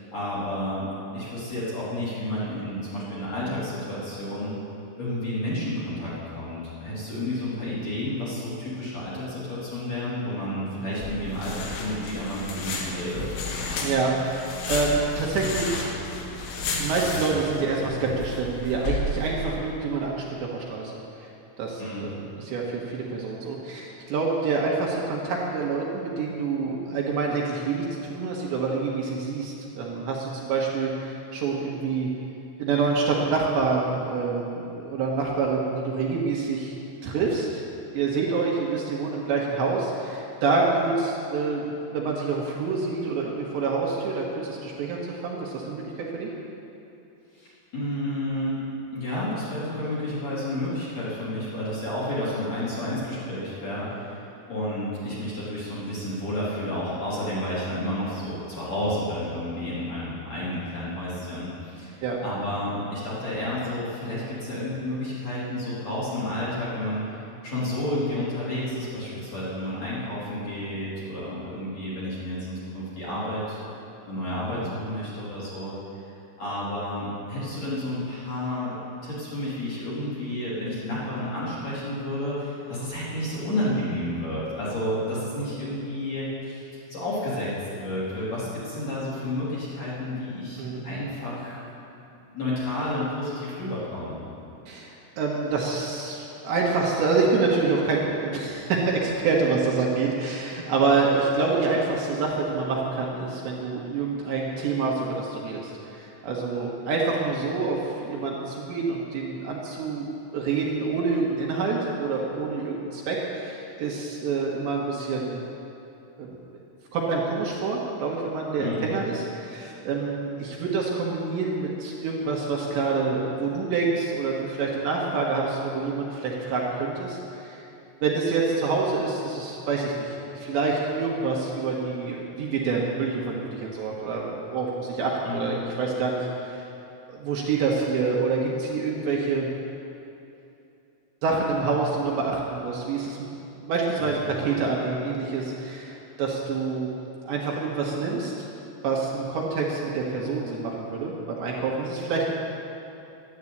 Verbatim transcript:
Aber ich wüsste jetzt auch nicht, wie man in zum Beispiel in 'ner Alltagssituation irgendwie in Menschenkontakt kommt. Hättest du irgendwie so 'n paar Ideen, was so typische Alltagssituationen wären, wo man vielleicht irgendwie im Alltag hin und wieder mal mit jemandem redet? Ja, ähm, tatsächlich, die meisten Leute sind ja erst mal skeptisch, wenn wir eigentlich einfach irgendjemand anspricht auf der Straße. Das, Mhm. äh, ist ja für viele Personen so. Ich glaube, der einfachste Kontakt mit Leuten, mit denen du allgemein eigentlich wenig zu tun hast, die du aber regelmäßig siehst, ähm, hast du zum Beispiel schon irgendwie in der neuen Stadt 'n Nachbarn, ähm, oder Nachbarin, die du regelmäßig triffst. Ihr seht euch, ihr wisst, ihr wohnt im gleichen Haus. Da kurz, äh, wenn man sich aufm Flur sieht oder irgendwie vor der Haustür, da kurz das Gespräch anzufangen. Ist das 'ne Möglichkeit für dich? Hm, ja, das wäre sogar möglicherweise 'ne Möglichkeit für mich, weil das ja auch wieder so 'n Eins-zu-eins-Gespräch wäre und ich mich dadurch so 'n bisschen wohler fühle, auch außerdem, weil ich dann immer noch so zu Hause bin irgendwie in meinem eigenen kleinen Häuschen. Ja. Aber ich dachte eher so, vielleicht gibt's ja irgendwie Möglichkeiten so draußen im Alltag, wenn man schon so irgendwie unterwegs ist, beispielsweise wenn man einkaufen geht oder irgendwie, wenn ich mir jetzt in Zukunft die Arbeit 'ne neue Arbeit suchen möchte oder so. Aber hättest du denn so 'n paar Tipps für mich, wie ich irgendwie, wenn ich die Nachbarin ansprechen würde, dass es halt nicht so unangenehm wirkt? Also, dass es nicht irgendwie so aufgesetzt wirkt. Was gibt's denn da so für Möglichkeiten, wie ich Mhm. einfach neutral und positiv rüberkomme? Ähm, das Einfachste, also, ich bin natürlich auch kein Experte, was das angeht, aber ich glaube, die einfachste Sache, die man machen kann, ist, wenn du irgendein Thema hast, über das du redest. Also, einfach nur so auf jemanden zugehen und den anzureden ohne irgend 'n Inhalt oder ohne irgend 'n Zweck ist, äh, immer 'n bisschen, ähm kommt einem komisch vor, glaube ich, wenn man der Mhm. Empfänger ist. Ähm, ich würde das kombinieren mit irgendwas, was grade wo du denkst oder du vielleicht 'ne Nachfrage hast oder wo jemand vielleicht fragen könntest. Wenn es jetzt zu Hause ist, ist es, weiß ich nicht, vielleicht irgendwas über die wie wird der Müll hier vernünftig entsorgt oder worauf muss ich achten oder ich weiß gar nicht, wo steht das hier oder gibt's hier irgendwelche Sachen im Haus, die man beachten muss? Wie ist es beispielsweise Pakete annehmen, Ähnliches, dass du einfach irgendwas nimmst, was im Kontext mit der Person Sinn machen würde. Beim Einkaufen ist es vielleicht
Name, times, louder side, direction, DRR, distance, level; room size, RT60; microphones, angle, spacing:
voice 1, 0.1-0.9 1.1-4.5 5.0-13.3 21.8-22.1 47.3-48.7 48.9-73.6 74.1-75.7 76.4-91.6 92.2-94.2 118.6-118.9 135.2-135.5 144.0-144.2, left 1 dB, 35° left, -9 dB, 4.4 m, -31 dB
sound 1, 11.0-19.6, left 2 dB, 85° left, 4.3 m, -32 dB
voice 2, 13.8-16.4 16.8-21.3 21.6-32.1 32.6-36.7 37.0-37.6 37.9-46.3 60.3-60.5 62.0-62.2 74.5-74.7 83.3-83.4 90.6-90.8 94.7-110.1 110.3-115.4 116.2-116.4 116.9-127.6 128.0-136.7 137.1-139.5 141.2-143.2 143.6-146.9 147.3-148.5 148.8-152.3, right 4 dB, 70° right, -3 dB, 3.3 m, -27 dB
12.0 x 11.0 x 8.7 m, 2.8 s
omnidirectional pair, 5.9 m